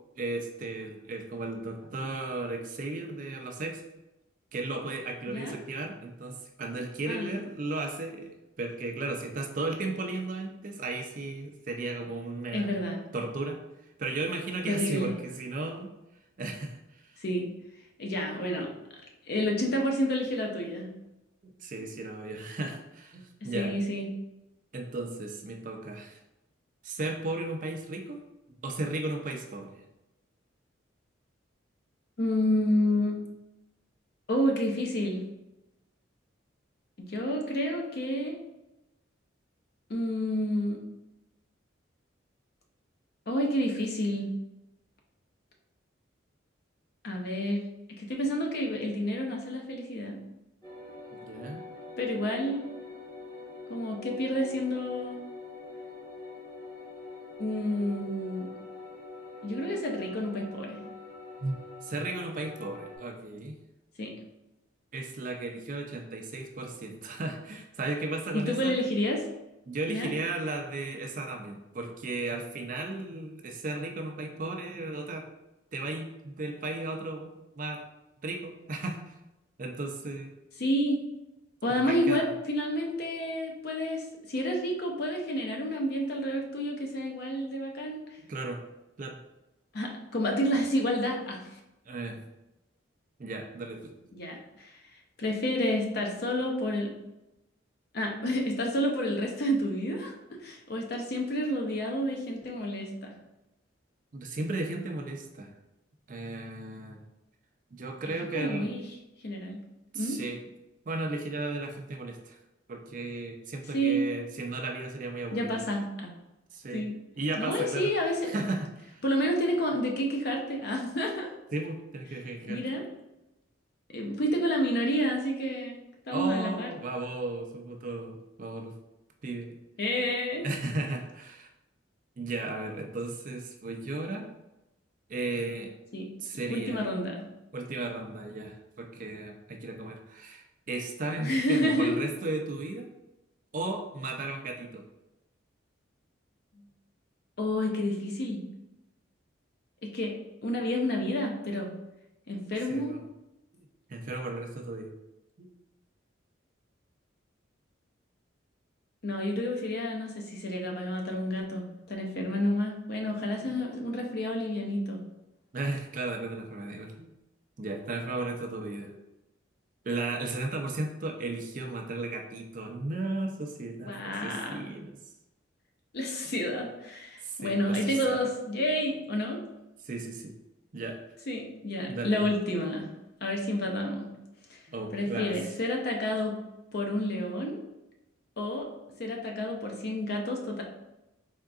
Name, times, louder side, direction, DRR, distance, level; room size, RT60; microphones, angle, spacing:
voice 1, 0.2-3.8 4.5-8.3 8.6-12.8 13.1-13.6 14.0-15.9 16.4-17.1 21.4-23.7 24.7-26.2 26.8-28.2 28.5-29.8 51.2-51.6 61.4-63.6 64.9-68.8 69.7-75.2 75.7-77.8 78.2-79.2 79.6-80.3 81.7-82.3 88.2-88.6 89.0-89.2 91.9-92.2 93.2-94.0 104.1-105.5 106.1-107.0 107.8-108.7 109.9-110.4 110.9-112.4 112.7-115.7 116.5-116.8 117.2-117.9 118.2-119.0 121.5-122.8 126.1-128.7 129.2-129.6 130.4-131.5 132.2-134.3 135.1-135.7 136.2-136.8 137.5-142.9 143.5-144.8 152.3-153.0 153.9-154.9 163.4-163.6 165.5-167.1 167.6-169.0 169.8-175.0 177.2-178.2 179.8-180.3 180.7-181.0 181.9-182.2 184.7-185.4, right 2 dB, 40° right, 3 dB, 0.4 m, -35 dB
voice 2, 12.5-13.0 14.7-15.1 17.2-17.5 18.0-18.7 19.3-20.9 23.4-24.1 32.2-33.2 34.3-35.2 37.1-38.4 39.9-40.8 43.3-44.3 47.0-47.6 48.0-50.2 52.0-52.6 53.7-55.2 57.4-58.5 59.4-60.8 64.0-64.1 68.3-69.2 69.9-70.1 80.6-81.0 81.6-84.0 84.3-88.0 89.7-91.4 94.1-94.7 95.2-96.9 97.9-103.2 108.3-108.8 109.2-109.6 109.9-110.2 113.7-114.0 115.3-116.1 116.7-117.0 117.4-118.3 119.0-121.3 122.5-122.8 123.9-125.8 126.1-126.7 129.8-130.5 135.9-136.0 136.5-137.2 141.2-142.0 147.4-148.4 149.8-150.1 150.4-151.7 152.3-153.0 159.0-165.0 173.8-174.5 175.9-179.4 181.3-182.9 183.2-184.1 184.5-184.6 184.9-186.4 186.7-187.6 188.4-188.7 189.0-190.6, equal, 55° left, 1 dB, 0.6 m, -29 dB
sound 1, 50.6-63.0, left 3 dB, 20° left, 0.9 m, -45 dB
3.6 x 3.6 x 2.4 m, 0.94 s
head